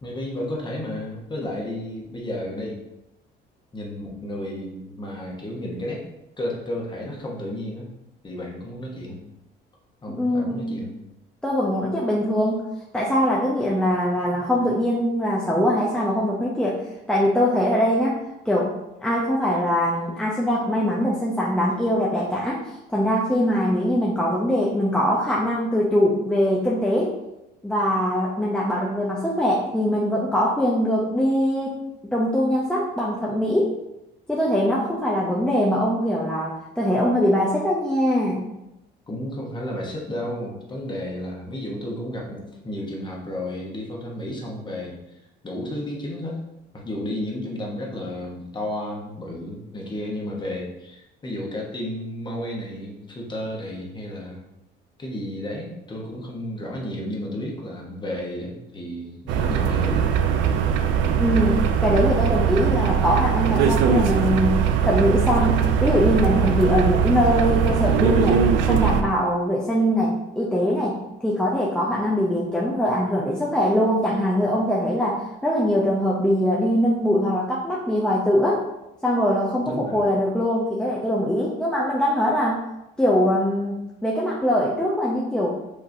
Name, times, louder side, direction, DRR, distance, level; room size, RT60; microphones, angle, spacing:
voice 1, 0.0-2.8 3.7-6.1 6.4-7.9 8.2-9.2 10.0-10.9 39.1-45.0 45.4-46.4 46.7-54.4 55.0-60.1 79.7-80.1, left 1 dB, 25° left, -2 dB, 1.1 m, -32 dB
voice 2, 10.1-10.8 11.4-12.7 12.9-16.8 17.1-18.2 18.5-18.7 19.0-22.6 22.9-27.2 27.6-31.8 32.1-33.7 34.3-38.5 61.2-78.6 79.0-82.6 83.0-85.7, equal, 5° left, -5 dB, 0.6 m, -22 dB
sound 1, 59.3-69.0, right 7 dB, 80° right, 0.4 m, -21 dB
4.9 x 3.0 x 2.7 m, 0.90 s
cardioid pair, 105°, 19 cm